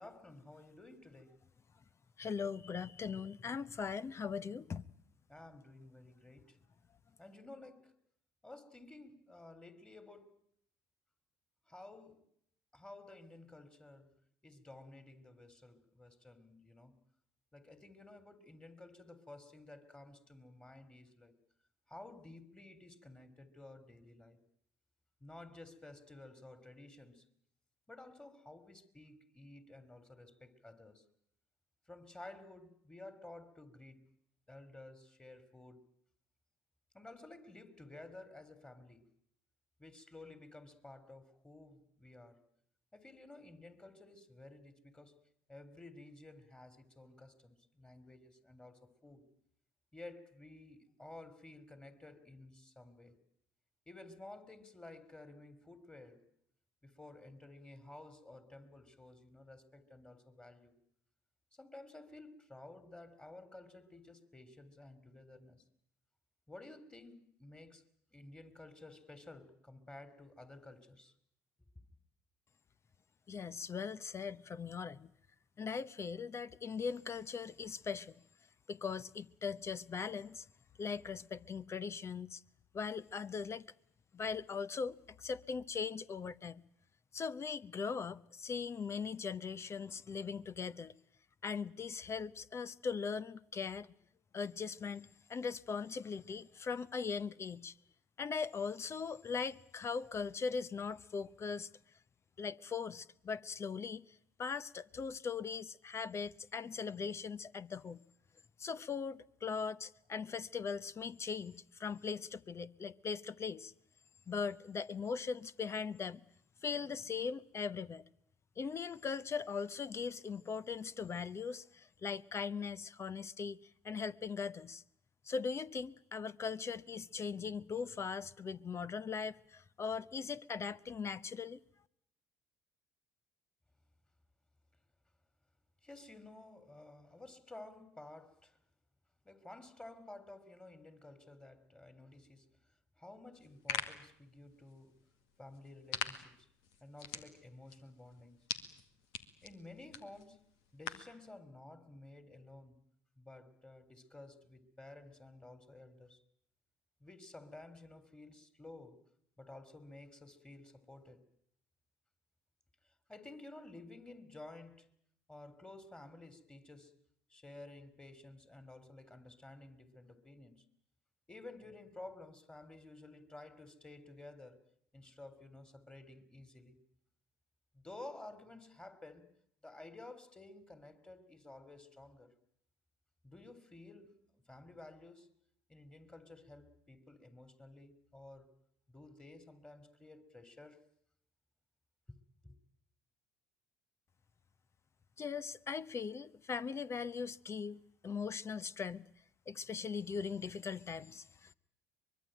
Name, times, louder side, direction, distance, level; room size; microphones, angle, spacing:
voice 1, 0.0-1.4 5.3-6.6 7.2-7.9 8.4-10.3 11.7-12.2 12.7-14.2 14.4-17.0 17.5-21.3 21.9-24.4 25.2-27.3 27.9-31.0 31.9-34.1 34.5-35.8 36.9-39.0 39.8-42.4 42.9-45.2 45.5-49.2 49.9-53.2 53.9-56.2 56.8-60.8 61.5-65.6 66.5-67.8 68.1-71.1 135.8-138.6 139.2-142.5 143.0-145.0 145.4-146.5 146.8-148.4 149.4-150.4 150.7-152.8 153.2-156.2 157.0-159.0 159.4-161.2 163.1-164.9 165.3-166.9 167.3-170.7 171.3-174.6 174.9-176.8 177.7-179.3 179.6-182.3 183.2-185.3 185.7-188.5 188.9-190.8 192.1-192.2 192.4-192.6, left 2 dB, 15° left, 3.7 m, -54 dB
voice 2, 2.2-4.8 73.3-75.1 75.6-78.2 78.7-80.4 80.8-82.4 82.7-83.6 84.1-86.6 87.1-90.9 91.4-93.9 94.3-97.7 98.2-101.7 102.4-104.1 104.4-108.0 108.6-113.7 114.3-116.2 116.6-118.0 118.6-123.6 123.8-124.8 125.2-131.6 195.2-199.0 199.5-201.5, left 5 dB, 35° left, 1.0 m, -40 dB
sound 1, 143.3-151.2, left 6 dB, 70° left, 2.1 m, -45 dB
24.0 x 22.0 x 9.1 m
hypercardioid pair, 65°, 8 cm